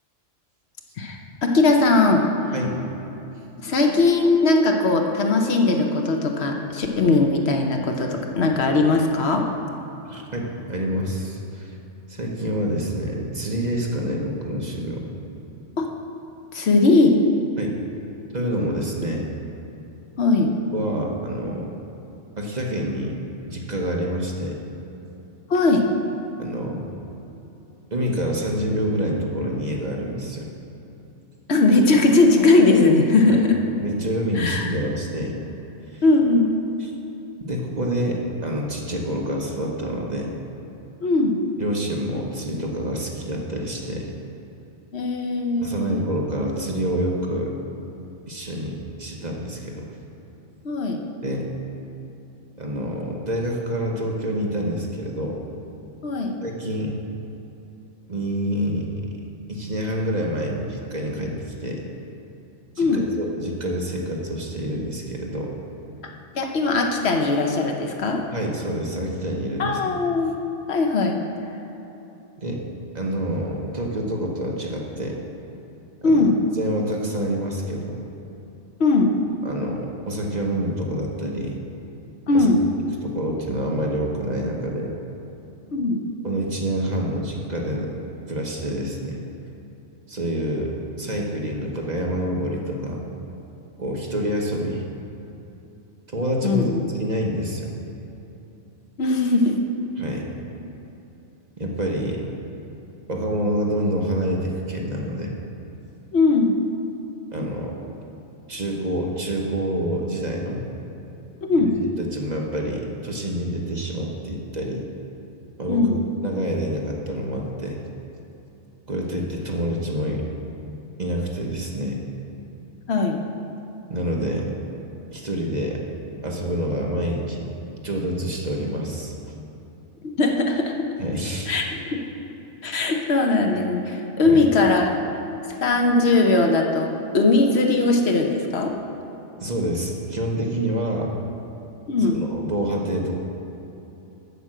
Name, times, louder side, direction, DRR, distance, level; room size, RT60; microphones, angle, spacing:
voice 1, 1.0-2.5 3.6-9.5 15.8-15.9 16.5-17.2 20.2-20.5 25.5-25.8 31.5-33.6 34.3-34.7 36.0-36.5 41.0-41.4 44.9-46.0 50.6-51.0 56.0-56.3 62.8-63.0 66.3-68.2 69.6-70.4 70.7-71.2 76.0-76.4 78.8-79.1 82.3-82.6 85.7-86.0 96.4-96.8 99.0-99.6 106.1-106.5 111.4-111.7 115.7-116.0 122.9-123.2 130.2-130.9 131.5-132.1 132.6-134.8 135.6-138.7 141.9-142.2, left 3 dB, 65° left, 2 dB, 1.1 m, -19 dB
voice 2, 10.0-11.8 12.1-15.1 17.6-17.7 18.3-19.2 20.7-21.8 22.4-23.1 23.4-24.5 26.4-26.9 27.9-30.4 33.3-33.4 33.8-35.4 35.9-36.0 36.8-36.9 37.4-40.3 41.6-44.1 45.6-47.5 48.3-49.9 51.2-51.5 52.6-55.4 56.4-57.0 58.1-58.9 59.5-61.8 62.8-65.5 68.3-69.8 72.4-72.6 72.9-75.2 76.0-76.2 76.5-78.0 79.4-81.6 82.3-82.5 83.0-84.9 86.2-87.9 88.3-89.2 90.1-93.0 93.8-94.8 96.1-97.7 100.0-100.2 101.6-102.2 103.1-105.3 107.3-107.7 108.5-110.6 111.6-111.7 112.0-114.9 115.6-115.9 116.2-117.8 118.9-120.2 121.0-122.0 123.9-124.5 125.1-125.8 126.2-127.5 127.8-129.1 131.0-131.5 134.2-134.4 139.4-141.1 142.1-143.2, equal, 40° right, -1 dB, 1.0 m, -27 dB
8.1 x 6.1 x 7.6 m, 3.0 s
omnidirectional pair, 1.2 m